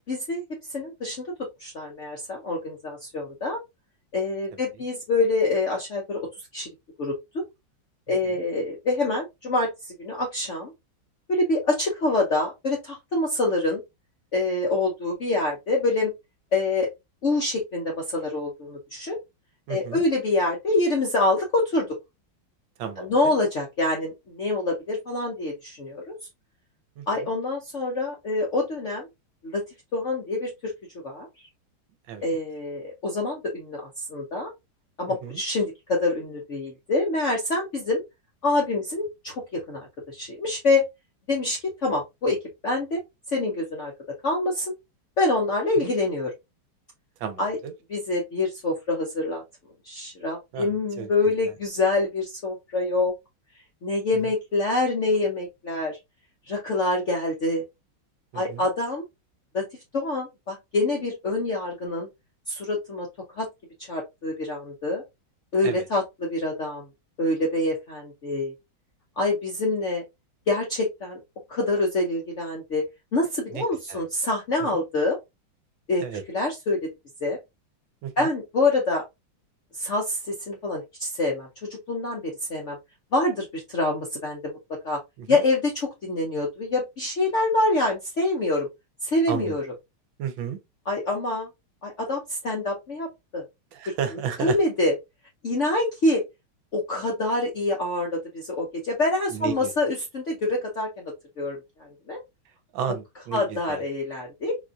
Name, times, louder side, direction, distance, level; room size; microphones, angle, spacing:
voice 1, 0.1-0.4 0.7-1.3 1.6-3.6 4.1-6.7 7.0-7.4 8.1-10.7 11.3-13.8 14.3-16.1 16.5-16.9 17.2-19.2 19.7-21.9 23.0-26.2 27.1-29.1 29.4-29.6 29.9-30.7 31.0-31.3 32.2-34.5 35.0-38.0 38.4-40.8 41.3-42.4 42.6-43.0 43.3-43.9 44.2-44.7 45.2-46.3 47.4-47.6 47.9-49.4 49.9-53.1 53.8-56.0 56.5-57.6 58.3-59.0 59.5-59.7 59.9-62.1 62.5-63.1 63.4-63.5 63.9-65.0 65.5-66.9 67.2-68.5 69.2-70.0 70.5-71.2 71.5-72.8 73.1-75.2 75.9-76.9 77.2-77.4 78.2-79.0 79.7-81.5 81.9-82.8 83.1-84.6 84.8-85.0 85.3-88.7 89.0-89.7 90.9-91.5 91.8-93.4 93.9-94.0 94.4-95.0 95.4-96.2 96.7-102.2 102.9-103.0 103.3-104.6, left 2 dB, 65° left, 0.7 m, -26 dB
voice 2, 19.7-20.0 22.8-23.1 27.0-27.1 32.1-32.2 35.2-35.4 47.2-47.7 50.5-50.7 51.0-51.1 58.3-58.6 65.6-65.8 73.5-73.6 73.9-74.0 74.7-74.8 76.0-76.2 78.0-78.3 85.2-85.4 89.3-89.5 90.2-90.6 93.8-94.6 99.3-99.7 102.7-103.8, right 8 dB, 80° right, 1.4 m, -32 dB
4.1 x 2.5 x 2.3 m
omnidirectional pair, 2.2 m